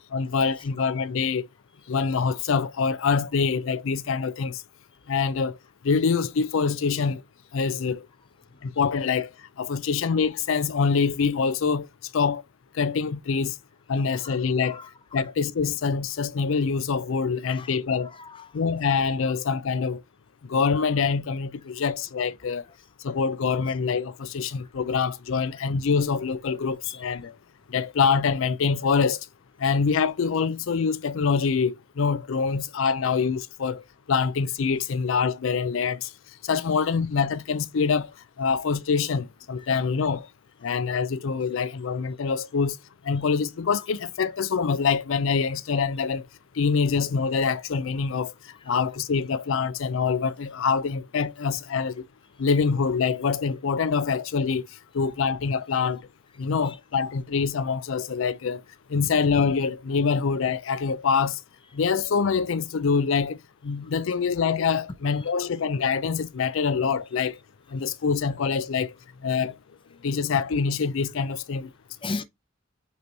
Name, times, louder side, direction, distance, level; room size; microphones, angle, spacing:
voice 1, 0.1-1.5 1.9-4.6 5.1-5.6 5.8-7.2 7.5-8.1 8.6-12.4 12.7-13.6 13.9-14.8 15.1-18.1 18.5-20.0 20.4-22.7 23.0-27.4 27.7-29.3 29.6-36.1 36.4-40.3 40.6-42.8 43.0-46.3 46.5-52.0 52.4-56.1 56.4-58.6 58.9-61.4 61.7-63.4 63.6-67.4 67.7-68.9 69.2-69.6 70.0-71.7, left 5 dB, 80° left, 0.5 m, -25 dB
voice 2, 14.6-15.2 17.5-17.7 18.1-18.5 26.8-27.0 39.6-39.7 56.6-56.8 72.0-72.2, left 3 dB, 25° left, 0.6 m, -36 dB
8.3 x 3.0 x 3.9 m
head